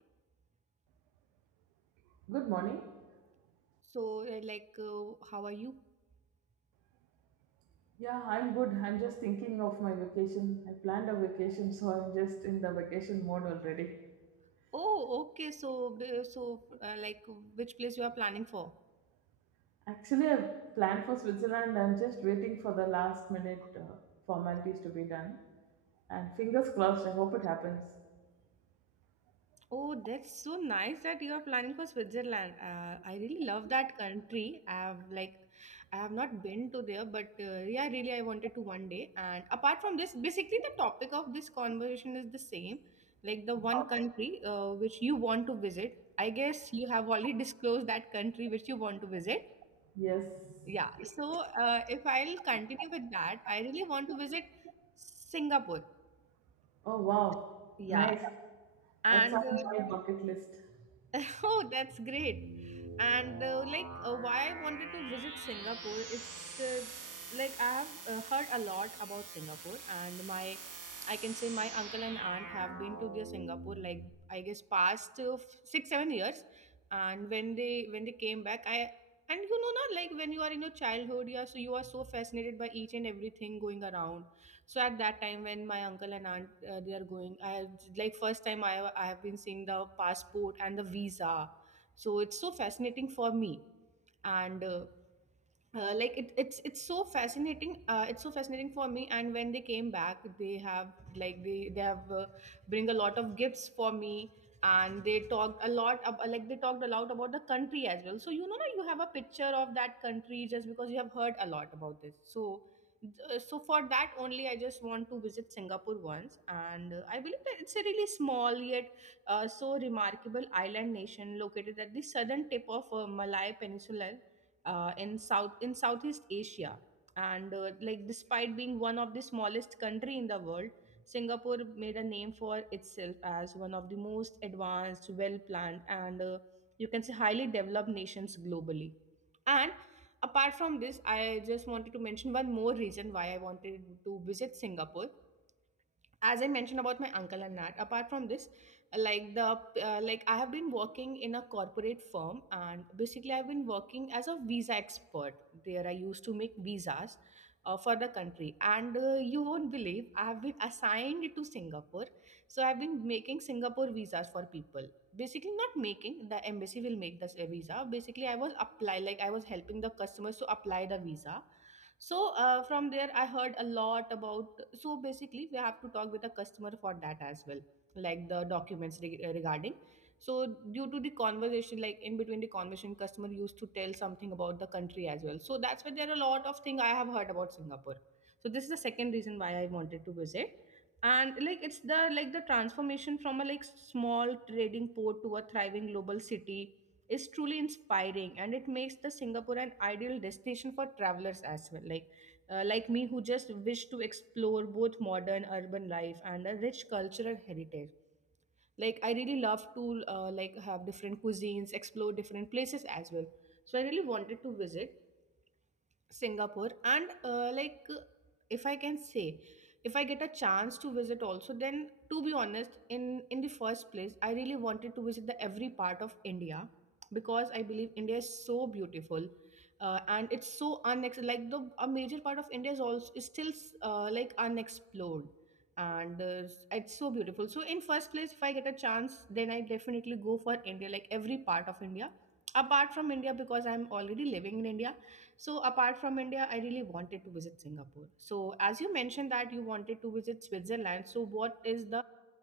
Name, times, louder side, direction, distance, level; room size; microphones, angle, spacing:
voice 1, 2.3-2.8 8.0-13.9 19.9-24.0 24.3-25.4 26.1-27.9 43.7-43.8 50.0-50.3 50.7-50.8 54.1-54.2 56.9-57.4 57.9-58.2 59.1-60.4, right 14 dB, 80° right, 1.0 m, -34 dB
voice 2, 3.9-5.8 14.7-18.7 29.7-42.8 43.2-49.4 50.7-54.5 55.3-55.9 57.8-58.2 59.0-59.7 61.1-66.2 66.6-66.9 67.3-70.6 71.1-78.9 79.3-91.5 92.0-93.6 94.2-94.9 95.7-104.3 104.6-112.6 113.0-124.2 124.6-126.8 127.2-130.7 131.1-136.4 136.8-138.9 139.5-139.8 140.2-145.1 146.2-155.4 155.6-177.6 178.0-179.8 180.2-188.0 188.4-190.5 191.0-196.7 197.1-207.9 208.8-213.3 213.7-214.9 216.1-218.1 218.5-226.7 227.1-235.3 235.8-242.1 242.5-252.0, right 4 dB, 15° right, 0.6 m, -36 dB
sound 1, 62.2-74.1, right 4 dB, 45° right, 4.5 m, -45 dB
30.0 x 18.0 x 6.2 m
hypercardioid pair, 50°, 45 cm